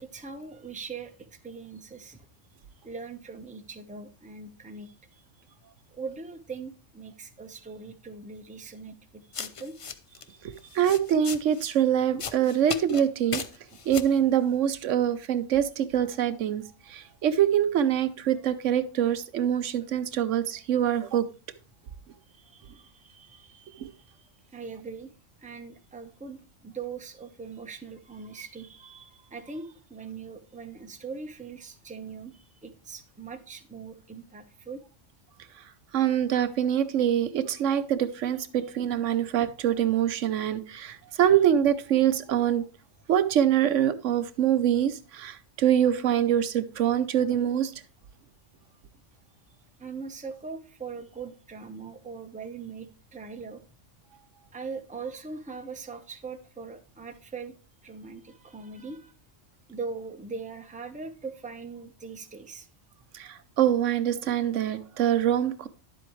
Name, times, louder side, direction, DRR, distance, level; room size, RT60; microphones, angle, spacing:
voice 1, 0.0-2.2 2.8-4.9 5.9-9.7 10.1-10.8 22.3-25.1 25.4-34.8 49.8-53.6 54.5-57.5 57.8-59.1 59.7-62.7, right 4 dB, 5° right, 5 dB, 0.7 m, -41 dB
sound 1, 9.3-10.2 10.6-11.8 12.2-13.0 13.3-14.2, left 6 dB, 50° left, 0.4 m, -36 dB
voice 2, 10.7-13.4 13.9-21.3 23.8-23.9 35.9-42.7 43.1-47.7 63.1-65.7, right 10 dB, 75° right, 12 dB, 1.0 m, -24 dB
10.5 x 7.8 x 3.1 m, 0.34 s
omnidirectional pair, 1.3 m